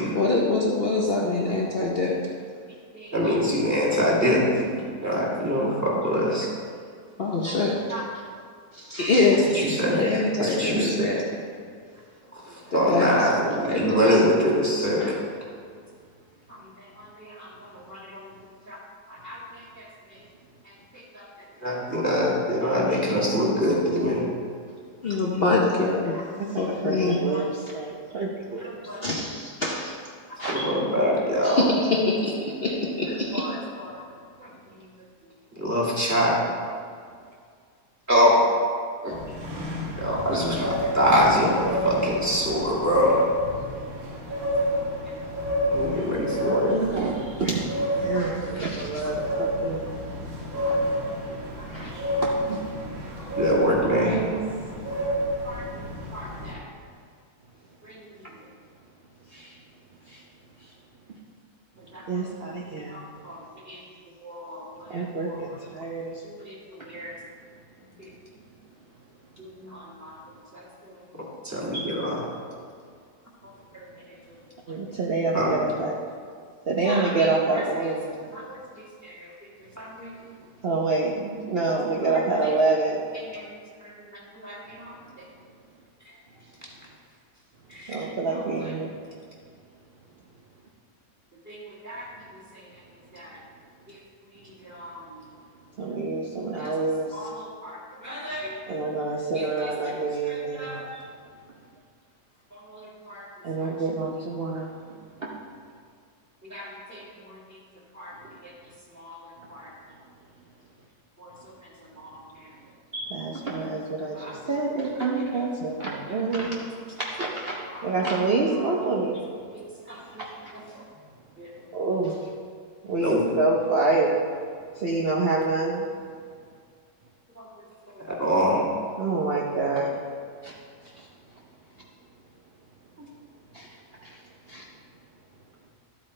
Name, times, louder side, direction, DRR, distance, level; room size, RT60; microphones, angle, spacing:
voice 1, 0.1-2.1 7.2-7.9 8.7-11.2 12.7-13.3 13.7-14.2 15.0-15.1 25.0-26.2 26.6-27.2 29.0-29.9 31.4-33.6, left 3 dB, 45° left, -3 dB, 0.9 m, -24 dB
voice 2, 2.9-6.5 7.5-7.6 7.9-8.0 9.0-9.1 9.5-10.1 10.4-11.1 12.3-15.1 16.5-18.3 18.7-18.8 19.1-19.9 20.9-21.3 21.6-24.3 26.1-26.2 27.3-27.4 28.6-29.0 30.5-31.7 33.5-34.0 34.4-34.8 35.6-36.4 38.1-38.5 39.0-39.1 40.0-43.2 45.7-46.7 48.1-48.3 50.5-51.1 51.6-51.7 53.2-54.2 55.4-55.6 56.1-56.6 57.8-58.0 61.9-62.1 62.9-63.4 63.7-63.8 64.2-65.4 66.2-66.6 66.8-67.1 68.0-68.1 69.4-70.2 70.5-70.6 71.2-72.2 75.3-75.5 76.8-77.9 78.3-78.6 79.0-79.3 79.8-80.1 82.4-82.5 83.3-83.4 83.8-84.9 87.7-87.9 88.3-88.7 91.5-92.0 93.1-93.4 93.9-94.0 94.4-95.2 96.5-96.7 97.1-98.6 99.3-99.9 100.3-100.8 102.5-103.3 103.6-103.7 106.5-107.0 107.3-107.4 107.9-108.1 108.4-108.5 109.0-109.2 109.5-109.7 111.2-111.3 112.0-112.2 114.1-114.4 116.6-116.7 117.7-117.9 118.5-118.7 119.5-119.6 120.7-120.8 121.4-121.5 123.0-123.2 127.4-127.5 128.0-128.6, equal, 10° right, -6 dB, 2.1 m, -26 dB
voice 3, 26.4-28.6 30.4-30.7 46.5-49.8 51.7-51.9 52.2-52.7 54.0-54.4 59.3-59.5 60.1-60.2 62.1-63.0 64.9-66.2 66.9-67.0 71.7-71.9 74.7-76.0 76.7-78.1 80.6-83.0 87.9-89.0 95.8-97.3 98.7-101.0 103.4-105.3 112.9-116.7 117.0-119.2 120.2-120.5 121.7-122.2 122.8-124.2 124.7-125.9 129.0-130.0 130.4-130.5 131.0-131.1 133.5-133.7 134.0-134.1 134.5-134.6, right 3 dB, 45° right, -3 dB, 0.9 m, -27 dB
sound 1, 39.1-56.5, equal, 65° right, 1.7 m, -29 dB
12.5 x 8.5 x 3.3 m, 2.1 s
omnidirectional pair, 1.7 m